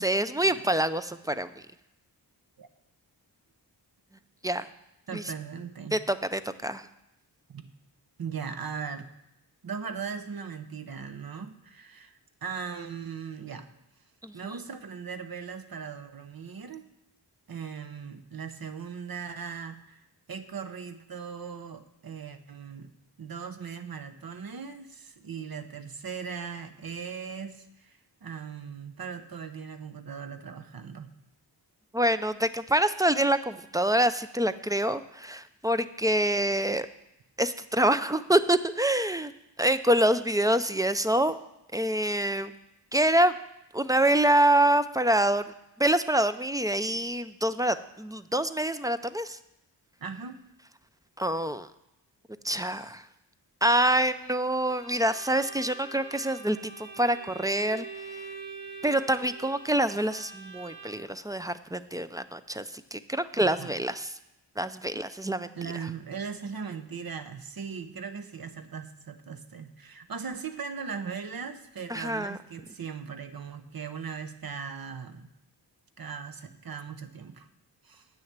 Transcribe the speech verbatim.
Sí, es muy empalagoso para mí. Ya, listo. Sorprendente. Te toca, te toca. Ya, a ver. Dos verdades, una mentira, ¿no? Am, ya. Me Ujú. gusta prender velas para dormir. Em, la segunda, he corrido em, dos medias maratones. Y la tercera es, am, paro todo el día en la computadora trabajando. Bueno, de que paras todo el día en la computadora, sí te la creo, porque es tu trabajo eh, con los videos y eso. Eh, que era una vela para dor- velas para dormir y de ahí dos, mara- dos medias maratones. Ajá. Oh, pucha. Ay, no, mira, sabes que yo no creo que seas del tipo para correr, pero también como que las velas es muy peligroso dejar prendido en la noche, así que creo que las Ya. velas, las velas es la mentira. Las velas es la mentira. Sí, creo que sí, acertaste, acertaste. O sea, sí prendo las velas, pero no es Ajá, que siempre, como que una vez cada, cada, cada mucho tiempo.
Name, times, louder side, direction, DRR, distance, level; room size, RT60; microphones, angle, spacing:
voice 1, 0.0-1.6 4.4-4.7 5.1-5.2 5.9-6.9 14.2-14.4 31.9-36.9 37.4-39.3 39.6-41.4 41.7-42.5 42.9-43.4 43.7-45.5 45.8-49.4 51.2-51.7 52.4-53.1 53.6-58.3 58.8-64.1 64.6-65.5 71.9-72.4, right 1 dB, 10° right, 12 dB, 0.3 m, -26 dB
voice 2, 5.1-6.0 7.5-7.7 8.2-9.1 9.6-13.7 14.3-16.9 17.5-20.0 20.3-22.9 23.2-31.1 50.0-50.4 63.4-63.8 65.6-75.3 76.0-77.5 77.8-78.0, right 6 dB, 55° right, 9 dB, 0.8 m, -39 dB
Bowed string instrument, 54.6-61.2, right 4 dB, 25° right, 1.8 m, -44 dB
8.7 x 6.4 x 7.3 m, 0.85 s
wide cardioid pair, 100°, 42 cm